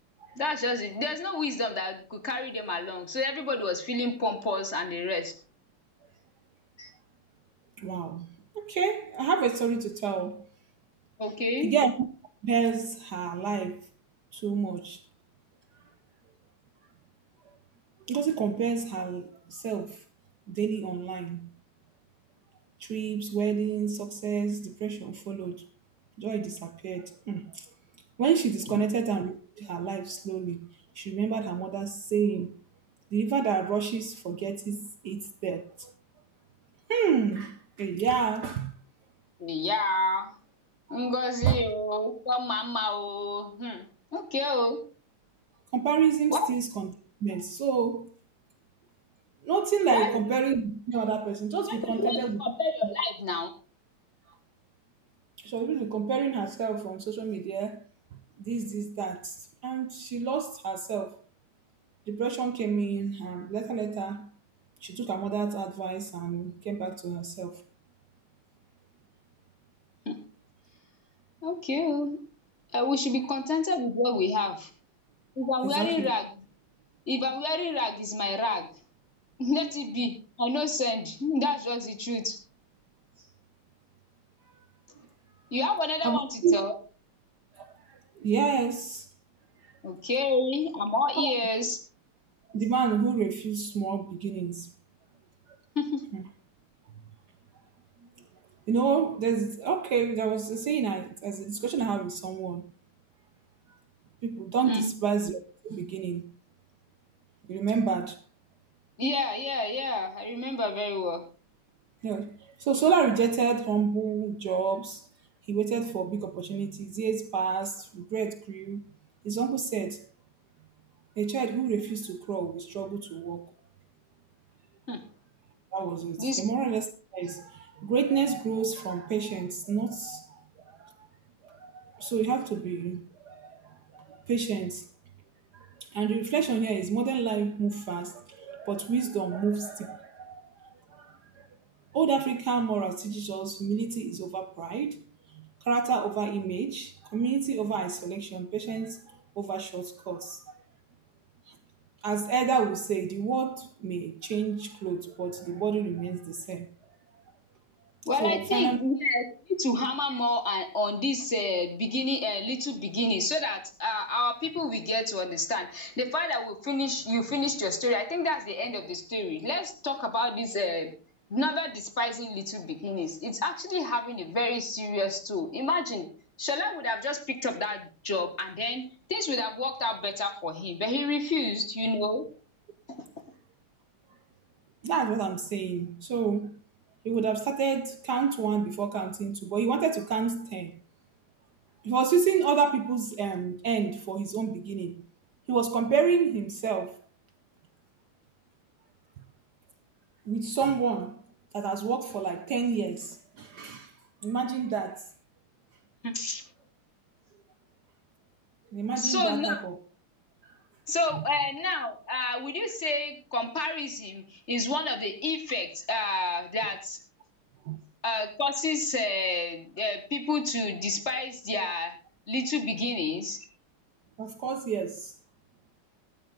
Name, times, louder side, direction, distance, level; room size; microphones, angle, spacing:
voice 1, 0.4-5.3 6.8-6.9 11.2-11.7 39.4-40.3 40.9-43.8 44.1-44.8 46.3-46.5 49.9-50.2 51.7-53.5 70.1-70.2 71.4-72.2 72.7-74.7 75.4-76.4 77.1-78.7 79.4-82.4 85.5-86.7 89.8-91.8 95.8-96.0 104.6-104.9 109.0-111.3 124.9-125.0 126.2-126.4 158.1-159.2 159.6-170.9 171.3-176.1 176.4-178.8 179.1-182.2 206.0-206.4 209.0-209.6 210.9-217.0 218.0-222.0 222.3-223.4, left 2 dB, 35° left, 1.6 m, -29 dB
voice 2, 7.8-10.5 11.6-12.1 12.4-13.8 14.3-15.0 18.1-20.0 20.5-21.5 22.8-25.7 26.2-27.7 28.2-30.7 31.0-32.5 33.1-35.9 36.9-38.7 40.9-41.1 41.4-41.6 45.7-46.9 47.2-48.1 49.4-52.4 52.8-52.9 55.4-57.8 58.4-61.2 62.1-64.3 64.8-67.6 75.6-76.1 86.0-86.6 87.6-89.1 91.2-91.3 92.5-94.7 96.1-96.2 98.7-102.7 104.2-105.4 105.6-106.3 107.5-108.2 112.0-115.1 115.5-118.8 119.2-120.1 121.2-123.5 125.7-126.9 127.1-130.4 130.7-130.9 131.4-134.9 135.5-141.5 141.9-145.0 145.3-150.4 151.5-151.6 152.0-156.7 158.2-158.8 184.8-186.6 187.0-190.8 191.8-195.1 195.5-197.0 200.3-201.2 201.5-203.9 204.2-205.1 208.7-209.8 211.1-211.2 217.6-217.8 224.2-225.1, right 6 dB, 60° right, 1.2 m, -29 dB
14.0 x 12.5 x 3.9 m
omnidirectional pair, 2.4 m